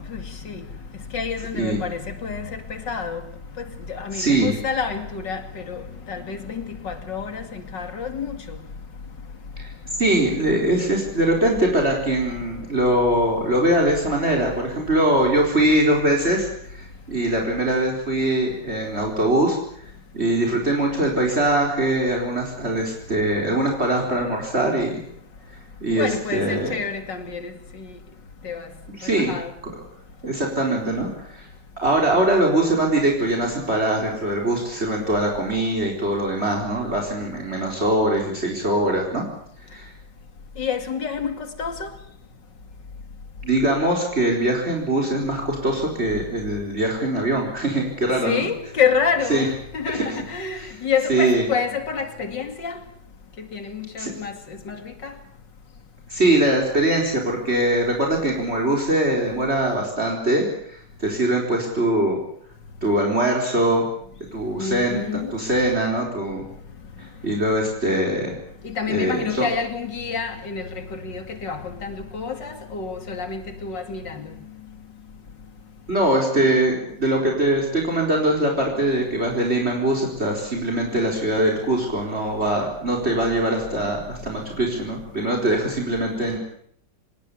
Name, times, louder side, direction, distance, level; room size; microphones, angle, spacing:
voice 1, 0.1-0.7 1.1-3.2 3.6-8.6 25.9-28.0 28.4-28.7 29.0-29.5 40.6-41.9 48.2-52.8 53.4-54.3 54.7-55.1 64.6-65.3 68.6-74.3, left 6 dB, 80° left, 3.2 m, -28 dB
voice 2, 4.1-4.5 9.6-9.7 10.0-25.0 25.8-26.7 29.0-29.3 29.6-29.7 30.2-31.5 31.8-39.2 39.7-39.9 43.4-48.4 49.3-49.4 49.9-50.0 51.1-51.4 54.0-54.1 56.1-62.2 62.8-63.9 64.3-65.0 65.3-66.4 67.0-68.4 68.9-69.5 75.9-86.4, right 1 dB, 35° right, 4.5 m, -22 dB
25.5 x 21.0 x 8.5 m
omnidirectional pair, 1.9 m